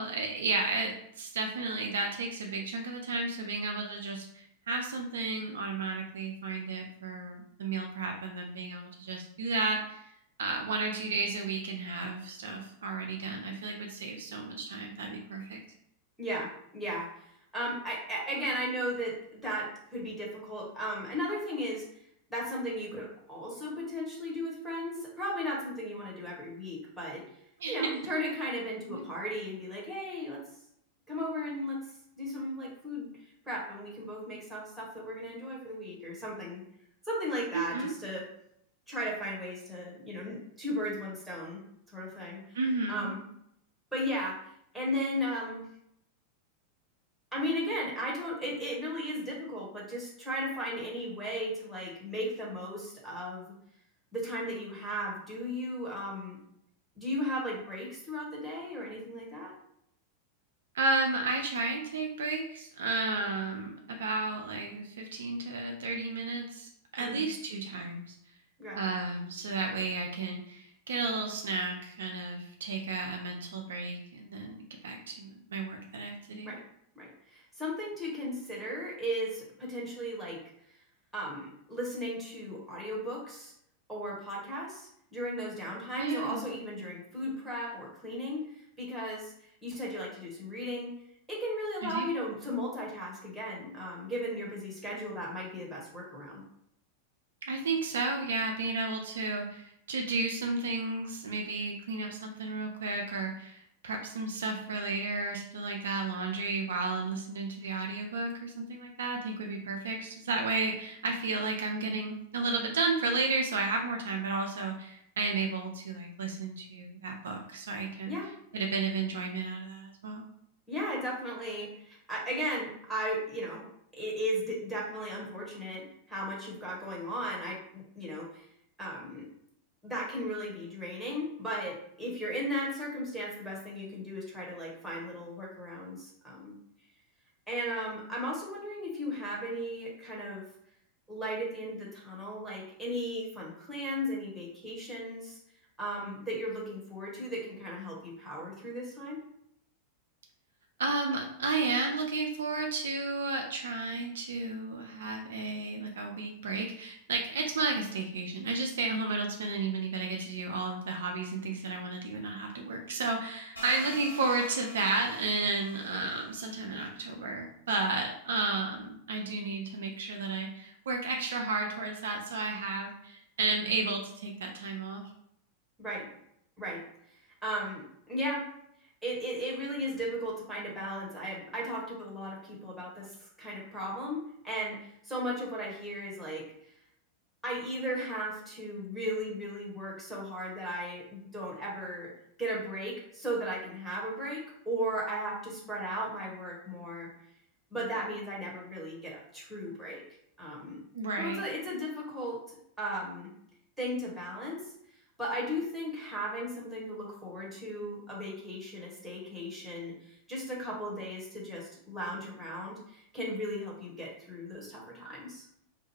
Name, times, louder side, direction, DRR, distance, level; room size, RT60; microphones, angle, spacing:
voice 1, 0.0-10.0 10.4-15.6 27.6-28.0 28.9-29.1 37.5-37.9 42.5-43.1 60.7-68.1 68.8-74.6 74.8-76.6 86.0-86.4 91.8-92.1 97.4-118.1 118.5-120.3 150.8-175.0 200.9-201.4, right 3 dB, 65° right, 3 dB, 0.3 m, -33 dB
voice 2, 16.2-17.3 17.5-21.8 22.3-27.2 27.7-30.4 31.1-31.8 32.2-33.1 33.5-36.6 37.1-38.3 38.9-41.6 41.9-42.6 42.9-43.2 43.9-44.4 44.7-45.7 47.3-53.5 54.1-56.4 57.0-59.5 67.0-67.2 68.6-68.8 76.4-76.6 76.9-80.4 81.1-83.5 83.9-89.3 89.6-90.9 91.3-96.4 118.1-118.3 120.7-123.6 123.9-128.4 128.8-129.3 129.8-136.5 137.5-140.4 141.1-145.4 145.8-149.2 175.8-176.1 176.6-176.8 177.4-178.4 179.0-186.4 187.4-192.1 192.4-197.1 197.7-200.0 200.4-200.8 201.2-203.3 203.8-204.7 205.2-215.4, equal, 5° right, -5 dB, 1.1 m, -36 dB
sound 1, 163.6-166.4, equal, 85° left, 0.7 m, -46 dB
2.5 x 2.2 x 2.9 m, 0.73 s
figure-of-eight pair, 90°, 0 cm